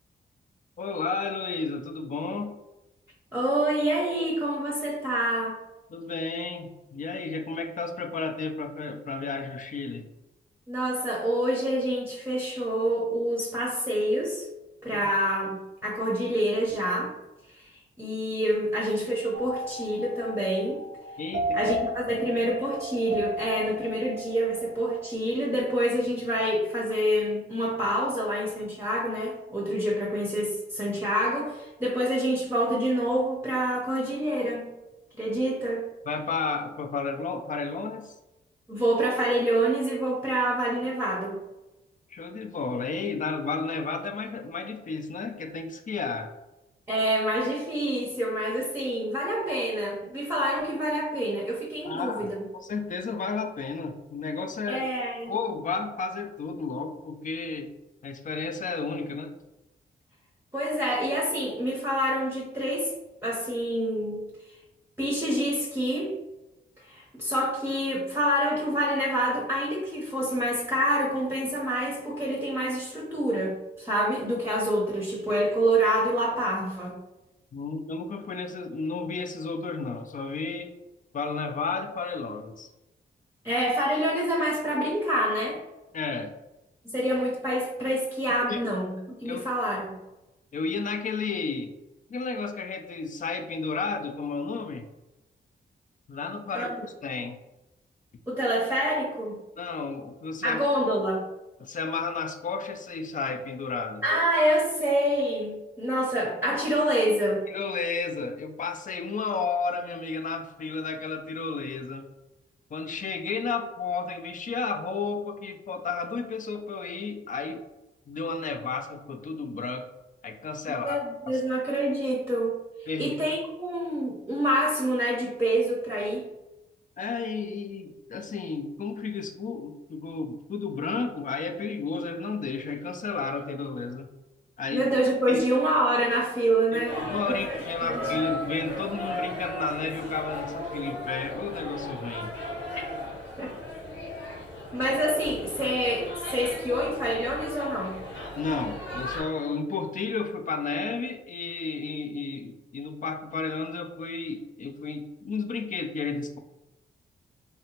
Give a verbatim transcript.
Olá, Heloísa, tudo bom? Oi, e aí, como você tá? Tudo bem. E aí, já como é que tá os preparativos para a viagem do Chile? Nossa, hoje a gente fechou os passeios para a cordilheira já e a gente fechou Portilho também. Eita, A gente vai que... fazer primeiro Portilho. É, no primeiro dia vai ser Portilho, depois a gente vai fazer uma pausa lá em Santiago, né? Outro dia para conhecer Santiago. Depois a gente volta de novo para a cordilheira. Acredita? Vai para Farellones? Vou para Farellones e vou para Vale Nevado. Show de bola. E na Vale Nevado é mais, mais difícil, né? Porque tem que esquiar. É mais difícil, mas assim, vale a pena. Me falaram que vale a pena. Eu fiquei em Ah, dúvida. com certeza vale a pena. O negócio é, É, pô, vale fazer tudo logo, porque a experiência é única, né? pois é, e assim, me falaram de três, assim, pistas de esqui, só que falaram que o Vale Nevado, ainda que fosse mais caro, compensa mais porque ele tem mais estrutura, sabe? Do que as outras, tipo El Colorado e La Parva. Hum, Eu nunca fui nesses, não vi esses outros não. Só vi Vale Nevado e Farellones. É, Farellones é mais pra brincar, né? É. Não seria muito pra, es- pra esquiar, não, o que me Eu, falaram. eu ia naquele, aquele negócio que a gente sai pendurado, como é o nome? Lá no Paraguai tem. O teleférico? Não, você, A gôndola? você amarra nas costas e sai pendurado. Ah, eu sei. Nossa, a tirolesa. Tirolesa. Eu passei uma hora, minha amiga, na fila daquela tirolesa. Quando cheguei na porta, eu vesti a roupa, que faltava duas pessoas para eu ir, aí deu uma nevasca, ficou tudo branco, aí cancelaram. Meu Deus, não acredito. E Perdi. tem um, um máximo, né, de peso para ir. É, e, e, assim, como fica escuro, ficou tudo branco, aí é perigoso, eles não deixam, aí cancelaram a tirolesa. Meu Aí, Deus, depois de uma hora na fila, né? uma horinha que tinha na fila, vendo todo mundo brincando na neve e o cara nessa fila em pé, o negócio ruim. Mas assim, você você esquiou em Farellones ou não? Não, eu só, em Portilho eu fui para neve e, e, e, e no Parque Parelhões eu fui, eu fui nos brinquedos que a gente escolhe.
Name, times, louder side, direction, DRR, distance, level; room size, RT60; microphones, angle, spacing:
voice 1, 0.8-2.5 5.9-10.1 21.2-21.7 36.1-38.1 42.1-46.3 51.8-54.8 55.3-57.7 58.0-59.3 77.5-80.7 81.1-82.7 85.9-86.3 88.5-88.6 89.3-89.4 90.5-91.7 92.1-94.9 96.1-97.4 99.6-100.6 101.6-104.0 107.5-112.1 112.7-117.6 118.1-119.9 120.2-121.0 121.3-121.4 122.9-123.2 127.0-134.1 134.6-134.9 135.3-135.5 136.7-142.3 148.3-156.4, left 4 dB, 45° left, 6 dB, 0.4 m, -32 dB
voice 2, 3.3-5.6 10.7-14.5 14.8-17.1 17.5-17.7 18.0-20.8 21.5-34.7 35.2-35.9 38.7-41.4 46.9-52.4 54.7-55.3 60.5-62.9 63.2-64.2 65.0-66.1 66.8-77.0 83.4-85.6 86.8-88.9 89.2-90.0 96.5-96.7 98.3-99.4 100.4-101.3 104.0-107.4 120.8-126.3 134.7-137.0 137.5-138.0 142.7-142.8 143.4-143.5 144.7-147.9, right 1 dB, 15° right, -4 dB, 0.7 m, -27 dB
sound 1, 19.3-25.1, equal, 80° right, 0.5 m, -34 dB
sound 2, 136.9-149.2, left 1 dB, 75° left, 0.9 m, -36 dB
2.6 x 2.1 x 2.9 m, 0.99 s
cardioid pair, 60°, 19 cm